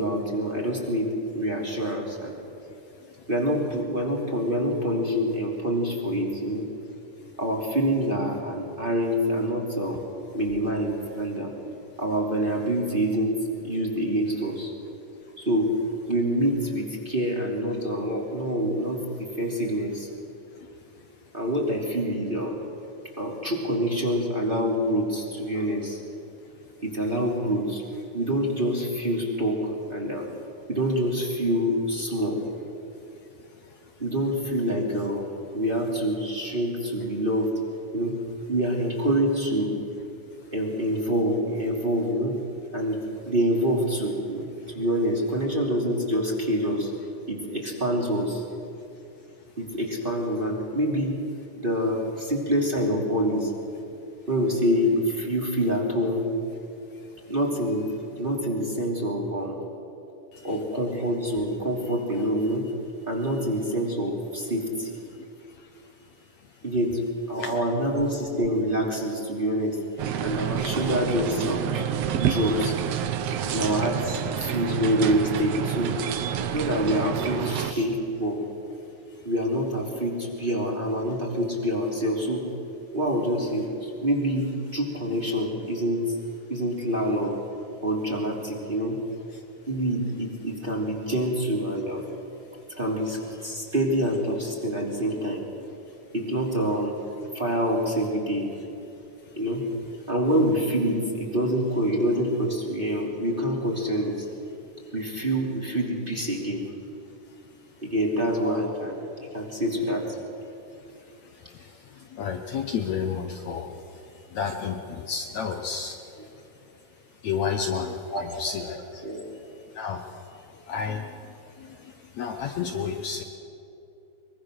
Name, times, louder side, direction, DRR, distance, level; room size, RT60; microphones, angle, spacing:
voice 1, 0.0-2.4 3.3-6.7 7.4-10.0 10.3-11.5 12.0-14.7 15.4-15.7 16.1-20.1 21.3-22.6 23.2-26.0 26.8-27.8 28.1-30.3 30.7-32.4 34.0-37.5 37.9-38.2 38.5-39.8 40.5-42.3 42.7-44.5 44.7-46.9 47.3-48.4 49.6-51.2 51.6-53.5 54.3-56.3 57.3-57.9 58.1-59.6 60.4-62.7 63.1-65.0 66.6-67.0 67.3-69.8 70.2-71.9 72.2-72.8 73.5-75.9 76.5-78.4 79.2-82.5 82.9-86.2 86.5-87.4 87.8-89.0 89.7-92.0 92.8-95.4 96.1-97.0 97.3-98.5 99.4-99.7 100.1-104.3 104.9-106.6 107.8-110.1 118.1-118.2 119.0-119.2, equal, 15° right, -2 dB, 2.7 m, -26 dB
voice 2, 2.7-3.3 20.6-20.7 21.0-21.4 33.4-33.9 40.4-40.5 44.6-44.8 56.9-57.3 60.3-60.6 63.2-63.3 65.1-66.7 67.3-67.5 70.5-70.8 73.3-73.5 79.1-79.3 89.3-89.4 99.2-99.4 104.8-104.9 107.3-107.8 110.7-116.5 116.7-116.8 117.1-123.2, left 6 dB, 65° left, 4 dB, 2.0 m, -34 dB
sound 1, 70.0-77.7, right 9 dB, 70° right, 1.5 m, -28 dB
23.5 x 22.5 x 6.5 m, 2.8 s
omnidirectional pair, 3.9 m